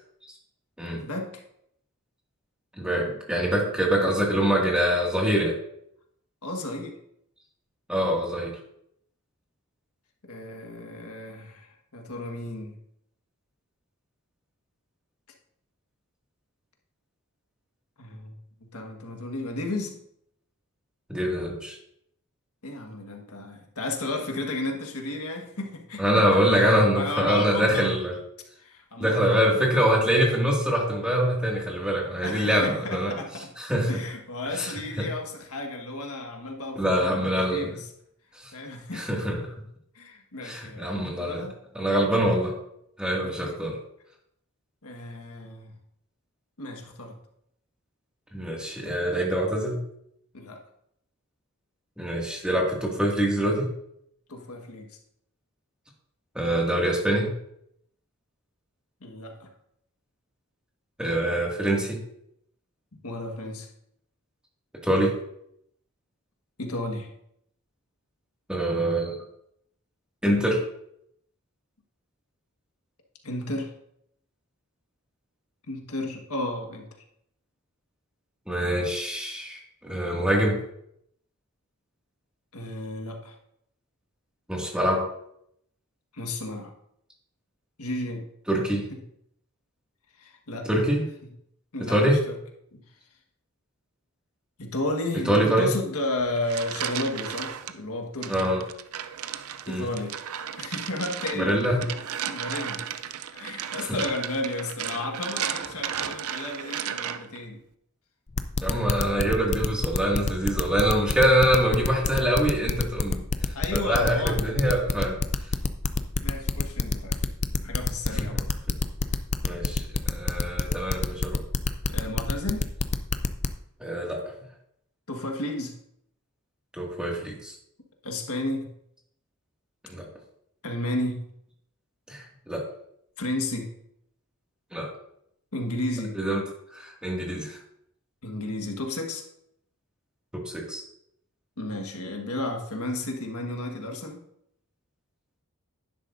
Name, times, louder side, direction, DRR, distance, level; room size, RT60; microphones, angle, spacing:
voice 1, 2.8-5.5 7.9-8.5 21.1-21.8 26.0-28.2 29.0-33.1 33.6-34.0 34.5-35.1 36.8-37.7 38.4-38.5 38.9-39.4 40.4-41.4 41.7-42.5 43.0-43.8 48.3-49.8 52.0-53.7 56.3-57.3 61.0-62.0 64.8-65.1 68.5-69.2 70.2-70.6 78.5-80.6 84.5-85.0 88.5-88.9 90.7-91.1 91.9-92.2 95.3-95.7 98.3-98.6 99.7-99.9 101.3-101.9 108.6-115.2 118.1-118.4 118.7-118.8 119.4-121.4 123.8-124.2 126.7-127.5 129.8-130.1 132.1-132.6 134.7-134.9 136.1-136.4 136.7-137.6 140.3-140.8, equal, 5° right, -2 dB, 2.1 m, -24 dB
voice 2, 6.4-7.0 10.2-12.7 18.0-18.3 18.7-20.0 22.6-27.9 28.6-29.8 32.2-33.5 33.9-37.9 38.5-39.0 39.9-41.5 43.2-43.5 44.8-45.7 46.6-47.2 50.3-50.6 54.3-54.9 59.0-59.5 63.0-63.7 66.6-67.1 73.2-73.7 75.7-76.9 82.5-83.4 86.1-86.7 87.8-88.2 88.9-89.0 90.2-90.8 91.2-91.3 91.7-92.4 92.7-92.8 94.6-98.6 99.6-100.2 100.6-101.9 102.3-102.8 103.3-107.6 113.5-114.4 116.2-117.2 117.6-118.5 121.9-122.7 125.1-125.7 128.0-128.7 130.6-131.3 133.2-133.7 135.5-136.2 138.2-139.2 141.6-144.2, left 2 dB, 85° left, 2 dB, 1.6 m, -33 dB
sound 1, 96.2-97.7 98.2-107.4, right 9 dB, 80° right, 0.5 m, -34 dB
sound 2, 108.4-123.5, left 3 dB, 30° left, 0.4 m, -26 dB
11.0 x 10.5 x 2.6 m, 0.73 s
head